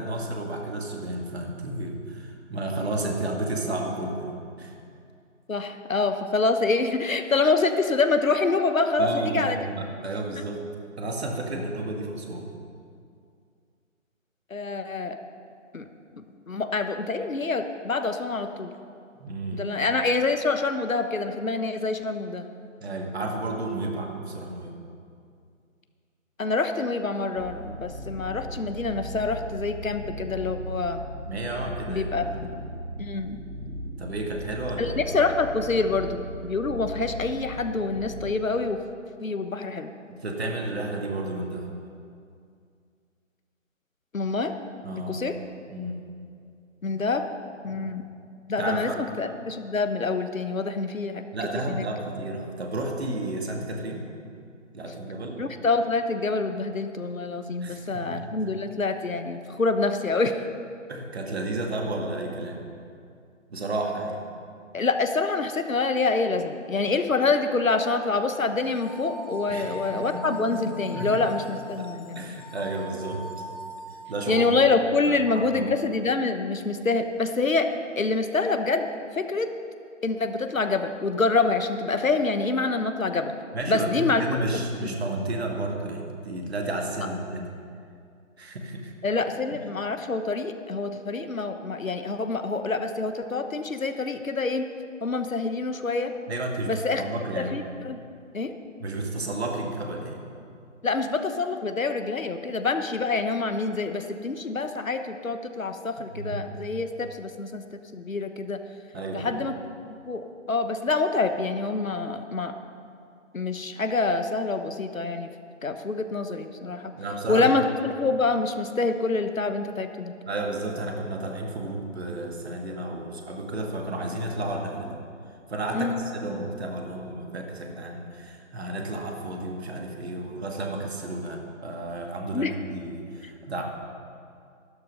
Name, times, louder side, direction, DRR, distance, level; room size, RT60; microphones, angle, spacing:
voice 1, 0.0-4.7 9.0-10.6 11.0-12.5 19.2-19.7 22.8-24.8 31.3-32.5 34.0-35.0 40.1-41.7 44.8-45.2 45.7-46.0 47.7-47.9 48.6-49.0 51.3-54.0 54.7-55.4 57.6-58.5 60.9-62.6 63.5-64.2 69.5-71.2 71.8-71.9 72.1-73.2 74.1-74.5 75.1-75.6 83.5-87.5 88.4-88.9 96.3-97.6 98.8-100.2 106.1-106.4 108.9-109.4 117.0-117.5 120.3-125.0 125.5-133.6, right 2 dB, 50° right, 1 dB, 2.2 m, -32 dB
voice 2, 5.5-9.6 14.5-15.2 15.7-15.8 16.5-18.7 19.5-22.5 26.4-31.0 31.9-32.5 33.0-33.4 34.8-38.8 39.2-39.9 44.1-44.6 45.1-45.3 46.8-47.3 47.6-48.0 48.5-51.2 51.7-51.8 55.4-60.4 64.7-72.3 74.3-77.7 78.0-79.5 80.0-83.3 83.7-84.4 84.8-85.0 89.0-94.7 95.0-96.1 96.7-97.0 97.4-98.0 98.3-98.5 100.8-108.6 109.1-109.5 110.1-112.5 113.3-115.3 115.6-116.9 117.3-117.6 117.9-120.1 125.7-126.1 132.3-132.5, left 3 dB, 80° left, 8 dB, 1.1 m, -26 dB
sound 1, 27.3-38.3, equal, ahead, 1.2 m, -37 dB
sound 2, 68.6-74.5, right 1 dB, 25° left, 1.3 m, -42 dB
12.5 x 12.5 x 5.4 m, 2.4 s
figure-of-eight pair, 150°, 39 cm